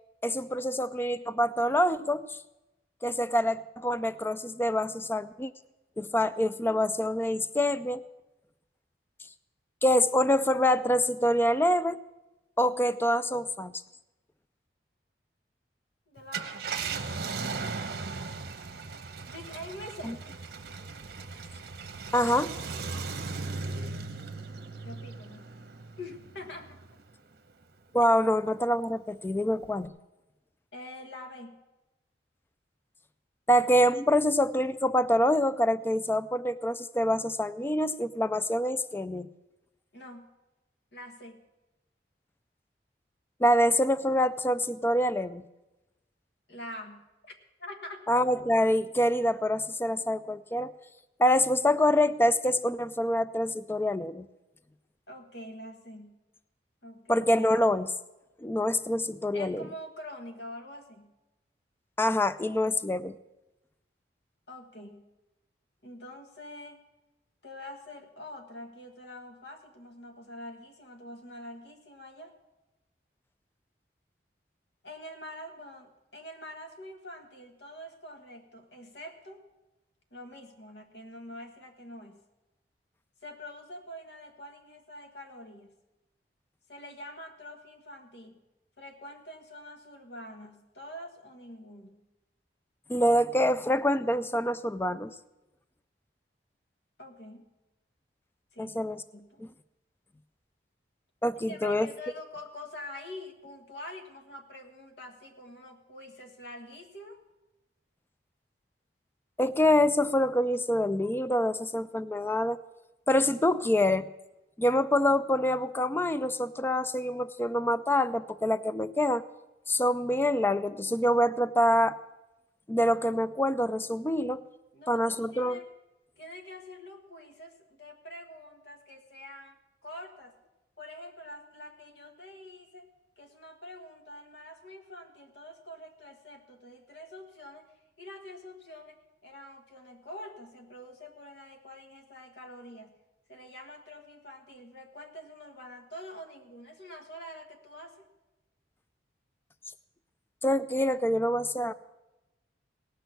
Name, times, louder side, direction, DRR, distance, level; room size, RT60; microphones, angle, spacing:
voice 1, 0.2-2.4 3.0-5.5 6.0-8.0 9.8-12.0 12.6-13.8 20.0-20.1 22.1-22.5 27.9-29.9 33.5-39.3 43.4-45.4 48.1-50.7 51.2-54.3 57.1-57.9 58.4-59.7 62.0-63.2 92.9-95.1 98.6-99.0 99.4-99.5 101.2-101.9 109.4-112.6 113.1-114.0 114.6-119.2 119.7-122.0 122.7-124.4 124.9-125.6 150.4-151.7, left 1 dB, 15° left, 14 dB, 0.3 m, -26 dB
voice 2, 16.1-17.3 19.3-20.4 24.8-25.6 26.0-26.8 30.7-31.6 39.9-40.3 40.9-41.4 46.5-47.3 47.6-48.0 55.1-56.2 56.8-57.3 59.3-61.1 64.5-65.1 65.8-66.8 67.4-72.3 74.8-79.4 80.1-82.2 83.2-85.8 86.7-88.4 88.8-92.1 97.0-97.5 98.5-98.8 99.1-99.4 101.5-107.2 124.7-125.7 126.2-129.6 129.8-130.3 130.8-132.9 133.2-137.7 138.0-143.0 143.3-148.1, left 1 dB, 75° left, 5 dB, 1.5 m, -45 dB
Car, 16.2-27.0 27.5-27.6 29.6-29.9, right 4 dB, 60° right, 0.9 m, -38 dB
17.5 x 6.2 x 8.0 m, 1.0 s
head